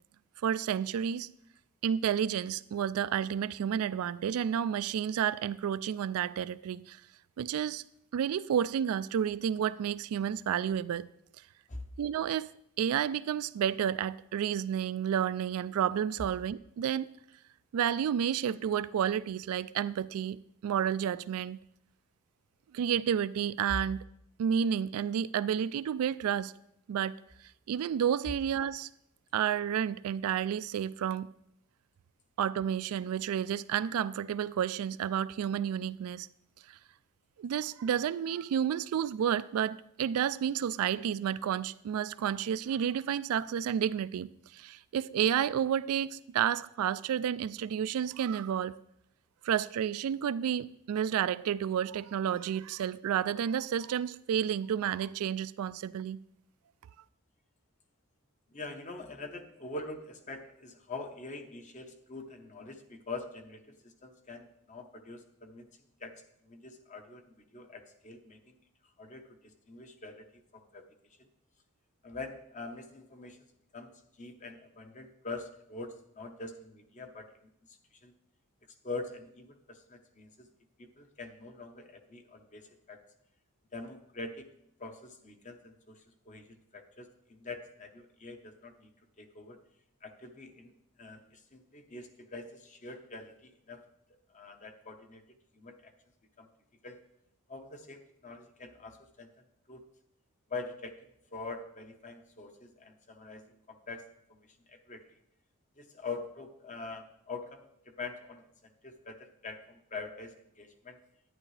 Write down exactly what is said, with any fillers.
For centuries, intelligence was the ultimate human advantage, and now machines are encroaching on that territory, which is really forcing us to rethink what makes humans valuable. You know, if A I becomes better at reasoning, learning, and problem solving, then value may shift toward qualities like empathy, moral judgment, creativity, and meaning, and the ability to build trust. But even those areas aren't entirely safe from automation, which raises uncomfortable questions about human uniqueness. This doesn't mean humans lose worth, but it does mean societies must, consci- must consciously redefine success and dignity. If A I overtakes tasks faster than institutions can evolve, frustration could be misdirected towards technology itself rather than the systems failing to manage change responsibly. Yeah, you know, another overlooked aspect is how A I reshapes truth and knowledge because generative systems can now produce convincing text, images, audio, and video at scale, making it harder to distinguish reality from fabrication. And when uh, misinformation becomes cheap and abundant, trust erodes not just in media but in institutions, experts, and even personal experiences. If people can no longer agree on basic facts, democratic process weakens and social cohesion fractures. In that scenario, A I does not need to take over actively. In uh, it simply destabilizes shared reality enough uh, that coordinated human actions become difficult. However, the same technology can also strengthen truth by detecting fraud, verifying sources, and summarizing complex information accurately. This outlook uh, outcome depends on incentives, whether platform prioritize engagement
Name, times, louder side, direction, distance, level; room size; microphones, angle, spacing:
voice 1, 0.4-1.3 1.8-7.0 7.4-7.8 8.1-11.1 12.0-12.5 12.8-17.1 17.7-20.4 20.6-21.6 22.7-24.0 24.4-26.5 26.9-27.1 27.7-28.9 29.3-31.3 32.4-36.3 37.4-48.7 49.4-56.2, right 9 dB, 75° right, 0.3 m, -31 dB
voice 2, 58.5-65.7 66.0-68.6 69.0-69.4 69.7-70.3 70.5-70.8 71.2-71.3 72.0-73.4 73.7-73.9 74.2-77.3 77.7-78.1 78.8-80.5 80.8-83.0 83.7-84.5 84.8-88.9 89.2-89.6 90.0-90.7 91.0-93.8 94.3-95.2 95.5-95.9 96.4-96.5 96.8-97.0 97.5-99.3 99.7-99.9 100.5-101.1 101.3-105.0 105.8-111.0, left 3 dB, 35° left, 0.8 m, -44 dB
11.0 x 9.7 x 3.2 m
head